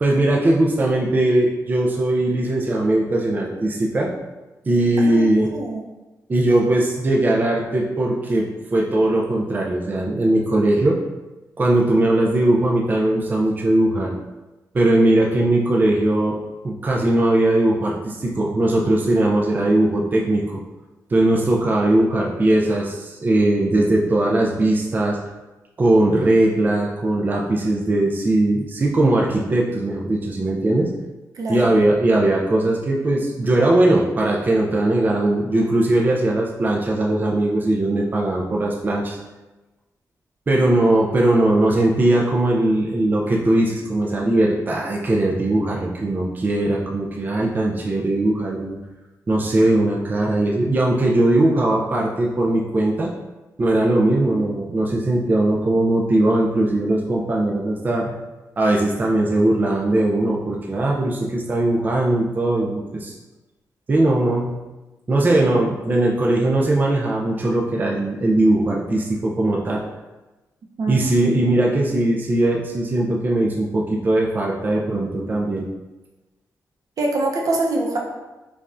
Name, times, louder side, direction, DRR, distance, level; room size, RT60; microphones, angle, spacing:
voice 1, 0.0-4.1 4.6-5.5 6.3-11.0 11.6-14.2 14.7-16.4 16.6-20.6 21.1-25.2 25.8-30.9 31.5-39.2 40.5-48.8 49.3-53.1 53.6-58.1 58.6-63.1 63.9-64.5 65.1-69.8 70.9-75.7, right 1 dB, 30° right, -2 dB, 0.4 m, -19 dB
voice 2, 5.5-5.9 31.4-31.7 49.6-49.7 70.8-71.0 77.0-78.0, right 2 dB, 65° right, 0 dB, 0.7 m, -24 dB
5.2 x 2.4 x 2.5 m, 1.1 s
wide cardioid pair, 115°, 6 cm